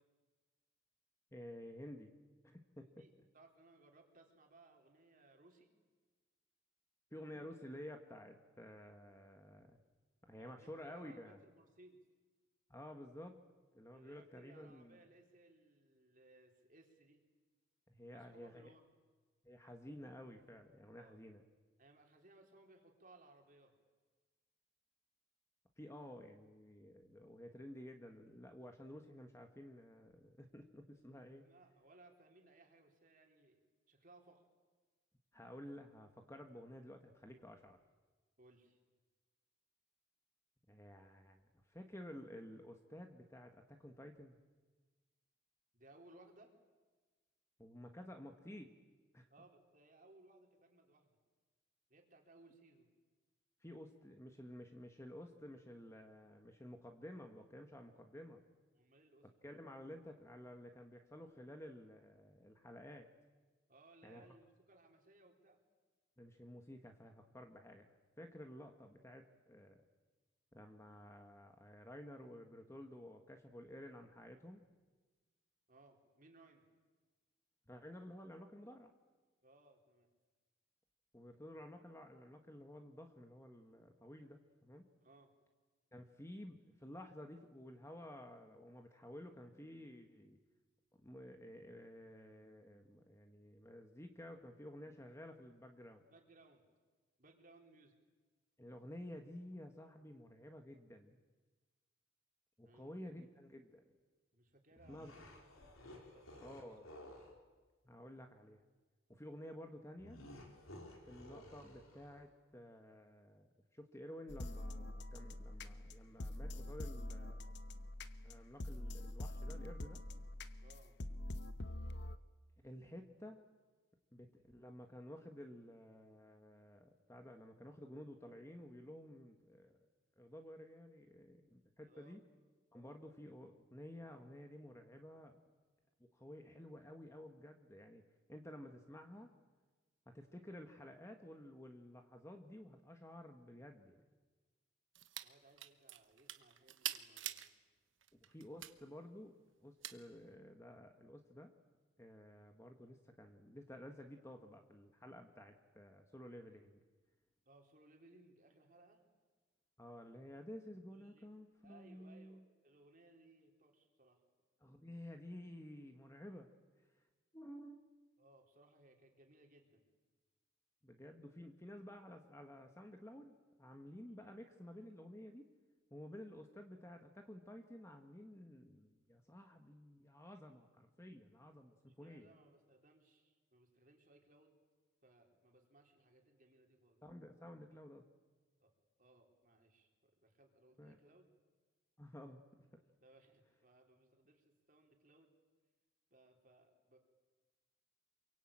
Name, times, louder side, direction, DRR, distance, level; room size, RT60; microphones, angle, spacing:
voice 1, 1.3-2.2 2.4-3.0 7.1-9.8 10.2-11.4 12.7-13.4 13.7-15.0 17.9-18.7 19.4-21.4 25.8-31.4 35.3-37.8 40.7-41.4 41.7-44.4 47.6-48.7 49.1-49.3 53.6-58.4 59.4-63.1 64.0-64.3 66.2-69.8 70.5-74.6 77.7-78.9 81.1-84.9 85.9-90.4 91.0-96.0 98.6-101.2 102.6-103.8 104.9-105.2 106.4-106.9 107.8-108.6 109.1-110.2 111.1-117.5 118.2-120.0 122.6-123.4 124.1-129.7 130.2-132.2 132.7-135.4 136.0-138.0 138.3-139.3 140.0-144.0 148.2-149.3 149.6-151.5 152.0-156.8 159.8-162.4 164.6-166.5 167.3-167.9 170.8-175.5 175.9-182.3 187.0-188.0 190.8-191.0 192.0-192.4, left 1 dB, 15° left, 5 dB, 1.5 m, -53 dB
voice 2, 2.8-5.7 10.4-12.0 13.9-17.2 18.1-18.9 20.9-21.2 21.8-23.7 31.4-34.4 38.4-38.8 45.7-46.5 49.3-51.2 51.9-52.9 58.7-59.5 63.7-65.6 75.7-76.7 79.4-80.1 85.0-85.3 94.3-94.5 96.1-96.7 97.2-98.0 102.6-103.1 104.3-105.2 106.1-107.1 120.6-121.0 131.8-132.2 145.2-147.4 157.5-159.0 160.9-161.3 161.6-164.2 168.2-169.8 174.0-174.2 182.0-184.6 185.0-187.0 187.7-187.8 188.6-188.7 189.0-191.3 193.0-195.3 196.1-197.0, right 2 dB, 40° right, 2 dB, 4.0 m, -65 dB
sound 1, 104.8-107.4 110.0-112.3, left 1 dB, 90° left, 4.3 m, -55 dB
sound 2, 114.3-122.2, left 1 dB, 55° left, 1.1 m, -45 dB
sound 3, 144.9-145.3 145.6-147.5 148.0-148.7 149.8-150.0, right 12 dB, 65° right, 1.2 m, -44 dB
27.5 x 23.5 x 8.9 m, 1.3 s
head